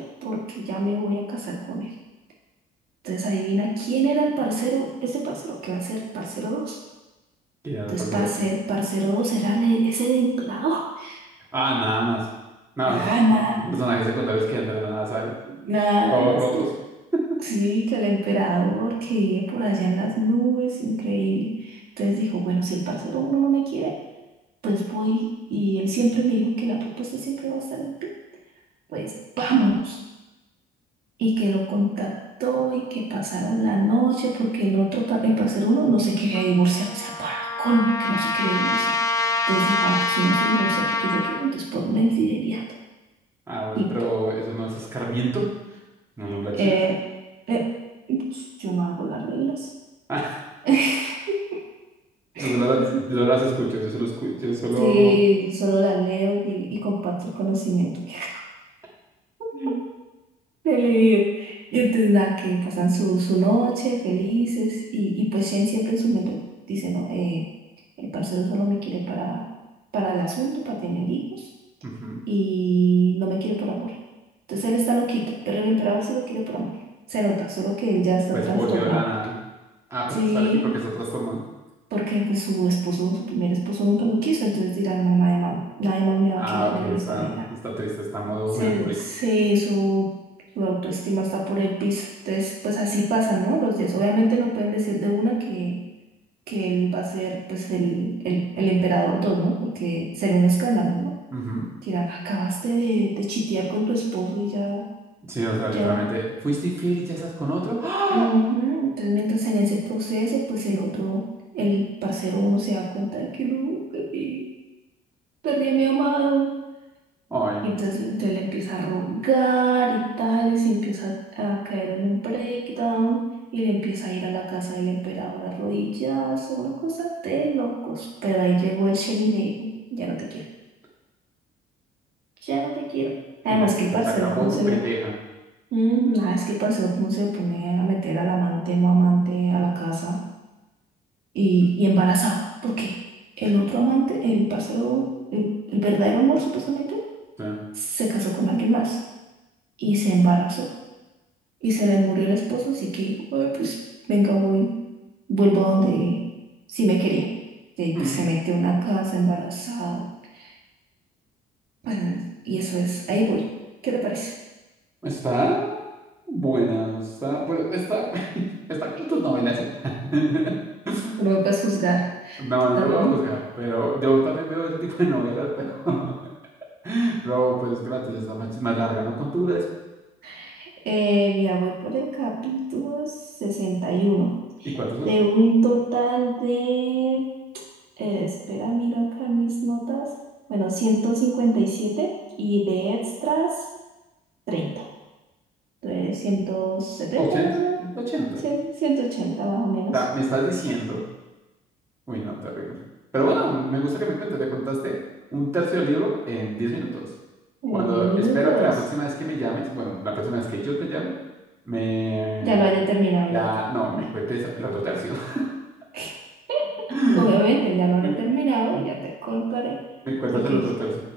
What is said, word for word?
porque ya me voy a casar con él. Entonces adivina quién era el parcero, ese parcero que va a ser parcero dos. Entonces parcero, parcero dos era ese de empleado. Ah, nada más. No, ah, nada. Personajes secundarios que entran a nada saben. Nada. Todos rotos. Sí, que el emperador que vive por allá en las nubes, increíble. Entonces dijo, bueno, si el parcero uno no me quiere, pues voy. Y él siempre me dijo que la propuesta siempre va a estar en pie. Pues vámonos. Y que lo contactó y que pasaron la noche porque el otro, el parcero uno no se quería divorciar. O sea, para colmo que no se quería divorciar. Entonces dijo, ¿a quién se divorcia? Porque yo quiero, entonces por una infidelidad. Ah, bueno, pero ¿eso no es escarmiento? No, no lo eh, eh, yo no hago las reglas. Ah. Yo no las, yo no las escucho, yo solo escucho. Yo solo... Sí, solo las leo y, y comparto el conocimiento. Y entonces nada, que pasan su, su noche felices y, y pues Shen siempre en su mente dice, no, eh, el parcero solo me quiere para, para el asunto, para tener hijos, uh-huh. Y no me quiere por amor. Entonces él está loquito, pero el emperador solo quiere por amor. Se nota, solo que él ya está pues transformado. Ah, pues sí. ¿Por qué se transformó? Porque pues, su esposo, su primer esposo nunca lo quiso, entonces dirán, no, nadie más, nadie más me va a querer. Ah, ok, está, está triste, está modo sí, sí, su, su autoestima está por el piso. Entonces, pues así pasan, ¿no? Los días. Obviamente no pueden decir de una que, que él va a ser pues el, el, el emperador todo, ¿no? Porque sería un escándalo, ¿no? Uh-huh. Dirán, acabaste de, de chitear con tu esposo y ya... Sí, o sea, realmente, ¿fuiste infiel y te estás con otro? Uh-huh. Entonces, mientras en ese proceso, pues el otro, el parcero uno se da cuenta de que no, perdí, perdí a mi amado. Ay. Entonces, entonces le empieza a rogar y tal, y se empieza a caer en un breakdown, y le empieza a ir a la casa del emperador a rodillas, una cosa de locos. Pero ahí llegó el Shen y le dijo, ya no te quiero. Ya no te quiero. Además que el parcero no se mm, nada, es que el parcero no se pone a meter al amante, no amante a la casa y, y embarazado, porque el otro amante, el parcero, el, el verdadero amor supuestamente, sí. Se casó con alguien más y se embarazó y se le murió el esposo, así que pues venga, voy, vuelvo a donde sí me quería. Y pues, se metió en una casa embarazada. Bueno, y eso es, ahí voy. ¿Qué te parece? Está buena, está, bueno, está, está con tus novelas. No me puedes juzgar. No, no me puedo juzgar, pero yo también veo ese tipo de novelas, pero, pero pues gratis, está más, más larga, ¿no? ¿Cuánto dura eso? Eh, ya voy por el capítulo sesenta y uno. ¿Y cuántos son? De un total de, eh, espera, mira acá mis notas. Bueno, ciento cincuenta y siete y de extras, treinta. Entonces, ciento setenta. ochenta. Sí, ciento ochenta más o menos. Da, me estás diciendo. Uy, no, terrible. Pero bueno, me gusta que me cuentes. Te contaste un tercio del libro en diez minutos. Cuando diez espero minutos. Que la próxima vez que me llames, bueno, la próxima vez que yo te llame, me. Ya lo haya terminado. Ya, no, me cuentes el otro tercio. Obviamente, ya lo he terminado y ya te contaré. Me cuentas el otro tercio.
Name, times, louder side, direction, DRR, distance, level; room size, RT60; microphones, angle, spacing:
voice 1, 0.0-1.9 3.0-6.8 7.9-11.3 12.9-13.8 15.5-16.7 17.4-23.9 24.6-28.1 28.9-30.0 31.2-32.1 32.4-42.6 43.8-43.9 46.3-47.0 47.5-47.6 48.1-49.7 50.6-51.6 52.3-53.0 54.8-58.4 59.4-59.5 60.6-66.4 66.7-67.5 68.0-69.4 69.9-71.5 72.3-74.0 74.5-76.8 77.1-79.0 80.1-80.6 81.9-87.5 88.5-90.1 90.6-95.9 96.5-101.1 101.8-104.9 105.7-106.0 108.1-111.3 111.5-114.5 115.4-116.5 117.6-123.2 123.5-130.4 132.4-133.1 133.4-134.8 135.7-140.2 141.3-143.0 143.4-147.0 147.8-149.0 149.8-150.7 151.6-153.8 154.1-154.7 155.3-156.2 156.7-157.3 157.8-160.1 160.3-160.5 161.8-163.5 163.8-164.3 171.2-172.4 172.7-173.2 180.2-183.1 183.4-184.3 184.6-184.7 185.0-187.3 188.0-190.1 190.5-192.1 192.4-193.5 194.5-194.9 195.8-197.8 198.4-200.0 207.6-208.7 212.4-213.5 213.9-214.0 215.9-216.1 216.5-219.8 220.3-220.7, right 2 dB, 65° right, -3 dB, 1.9 m, -23 dB
voice 2, 7.6-8.3 11.5-12.3 12.8-13.0 13.6-15.3 16.1-16.7 17.1-17.4 43.5-45.5 46.2-46.8 50.1-50.4 52.4-55.2 59.5-59.8 71.8-72.2 78.3-79.3 79.9-81.4 86.4-87.3 87.6-89.0 101.3-101.7 105.3-108.3 117.3-117.6 133.5-133.6 134.2-135.1 147.4-147.6 157.9-158.2 165.0-165.8 166.3-170.6 170.9-171.2 172.4-176.1 176.8-179.7 184.7-185.1 197.2-198.4 199.9-201.0 202.1-202.8 203.1-205.0 205.3-207.1 207.7-211.1 211.7-212.6 213.3-215.5 216.9-217.3 218.0-218.2 218.7-218.9 220.0-220.9, right 2 dB, 15° right, -5 dB, 2.2 m, -25 dB
Trumpet, 36.3-41.5, left 3 dB, 20° left, 0.6 m, -25 dB
7.7 x 5.9 x 4.5 m, 1.1 s
cardioid pair, 110°, 17 cm